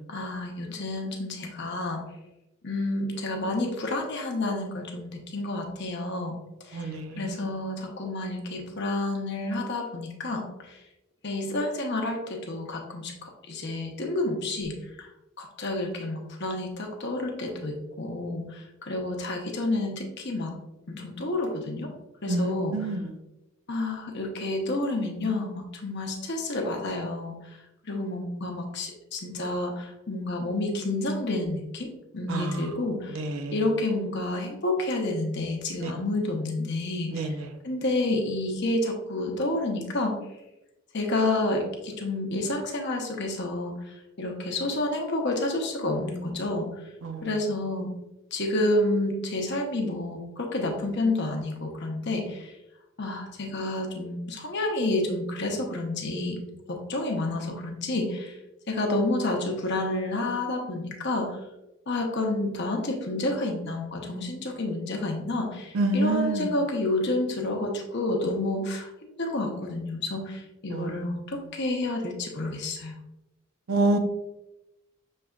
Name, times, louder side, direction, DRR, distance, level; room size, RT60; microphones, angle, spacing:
voice 1, 0.1-2.0 2.6-6.3 6.7-6.9 7.2-10.8 11.2-14.7 15.0-15.1 15.4-20.5 20.9-21.9 22.2-22.8 23.7-27.4 27.9-33.2 33.5-37.3 37.6-40.2 40.9-43.7 44.2-46.7 47.2-47.9 48.3-52.5 53.0-56.4 56.7-58.3 58.7-61.4 61.9-72.9, left 2 dB, 55° left, 1 dB, 0.9 m, -29 dB
voice 2, 6.7-7.3 22.3-23.0 32.3-32.6 33.2-33.5 35.8-35.9 37.1-37.3 47.0-47.3 65.7-66.5 70.7-70.9 73.7-74.0, right 2 dB, 85° right, 6 dB, 0.6 m, -27 dB
6.5 x 3.4 x 2.4 m, 0.94 s
head